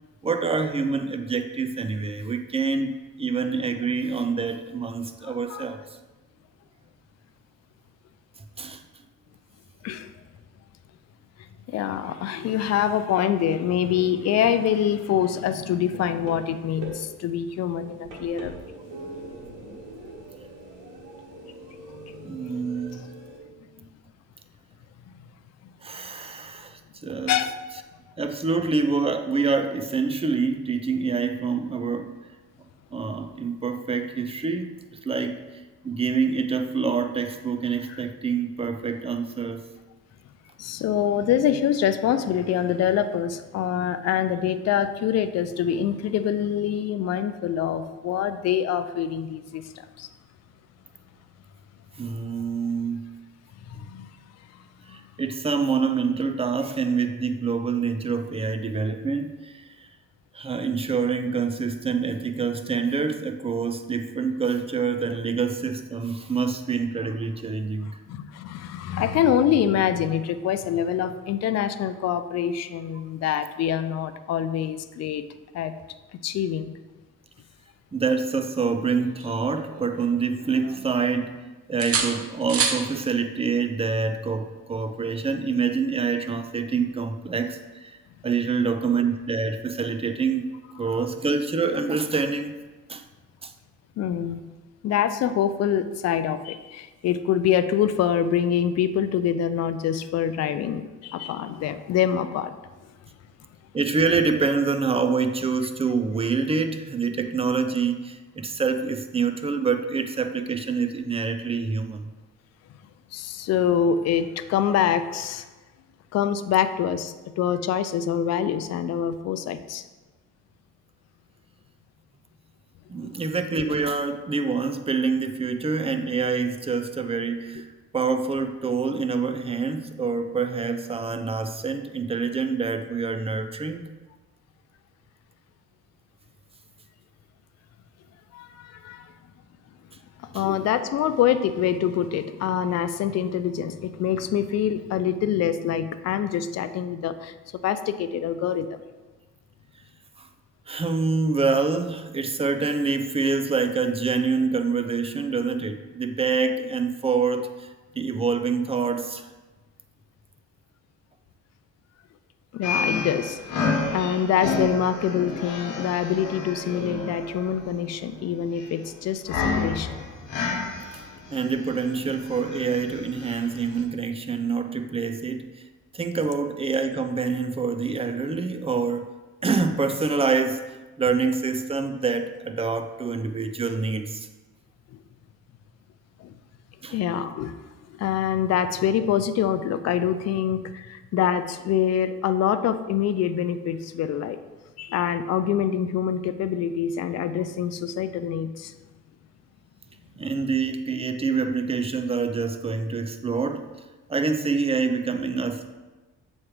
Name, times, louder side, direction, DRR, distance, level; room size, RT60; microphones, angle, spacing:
voice 1, 0.2-5.8 8.6-8.8 22.2-23.1 25.8-27.3 28.2-32.1 32.9-34.8 35.0-35.4 35.8-39.6 52.0-53.0 54.9-59.6 60.3-68.0 77.9-81.3 81.7-88.0 88.2-90.5 90.8-92.5 92.9-93.0 93.4-93.5 103.7-112.1 122.9-133.8 140.3-140.4 150.2-150.3 150.7-157.7 157.9-159.3 170.9-171.0 171.3-175.4 175.9-179.1 179.4-180.6 181.0-184.3 186.8-187.0 200.2-203.6 204.1-205.7, right 5 dB, 20° right, 8 dB, 0.5 m, -26 dB
voice 2, 5.2-5.6 9.8-10.1 11.7-18.5 22.0-22.3 23.8-23.9 27.3-27.6 37.9-38.0 40.6-50.1 53.7-54.1 54.5-54.6 54.9-55.0 67.8-75.2 75.5-75.7 76.1-76.7 94.0-94.4 94.8-102.5 113.1-115.5 116.1-119.8 123.0-123.1 138.3-139.1 140.2-147.3 147.6-148.8 162.5-163.4 163.9-170.0 184.9-185.0 186.2-186.3 186.9-187.6 187.9-194.4 194.8-198.7, left 9 dB, 60° left, 11 dB, 0.5 m, -25 dB
sound 1, 13.9-14.4 14.6-23.4, right 2 dB, 85° right, 1.4 m, -42 dB
sound 2, 78.7-80.2 80.6-81.4 81.8-82.9 84.7-84.9, right 5 dB, 50° right, 0.8 m, -29 dB
sound 3, 162.6-173.8, left 4 dB, 80° left, 1.2 m, -31 dB
7.1 x 3.2 x 4.9 m, 1.2 s
cardioid pair, 90°, 30 cm